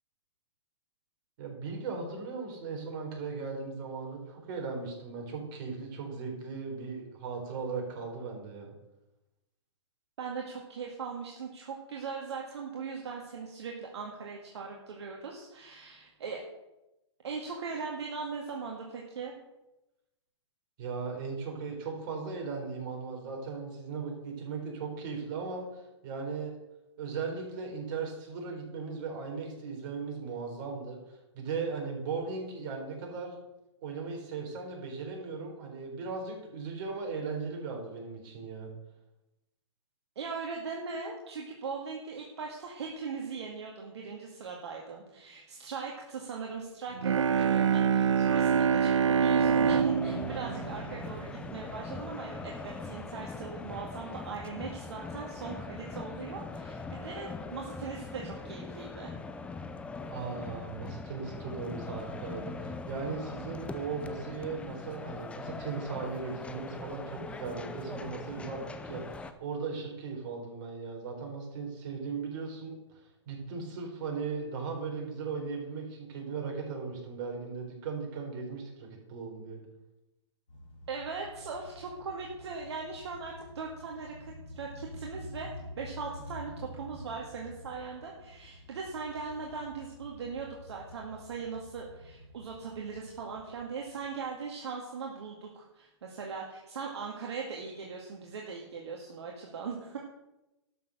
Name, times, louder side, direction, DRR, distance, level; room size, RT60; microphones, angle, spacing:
voice 1, 1.4-8.7 20.8-26.6 27.0-33.4 33.8-38.7 60.1-79.6, right 4 dB, 45° right, 1 dB, 4.4 m, -37 dB
voice 2, 10.2-16.4 17.2-19.3 40.2-59.1 80.9-85.5 85.8-100.0, right 5 dB, 65° right, 0 dB, 2.0 m, -39 dB
Bowed string instrument, 46.9-51.8, right 7 dB, 85° right, 0.4 m, -26 dB
sound 1, 49.4-69.3, left 4 dB, 5° left, 0.6 m, -41 dB
sound 2, 80.5-94.3, left 1 dB, 90° left, 5.1 m, -49 dB
12.0 x 6.7 x 6.5 m, 0.96 s
hypercardioid pair, 125°, 15 cm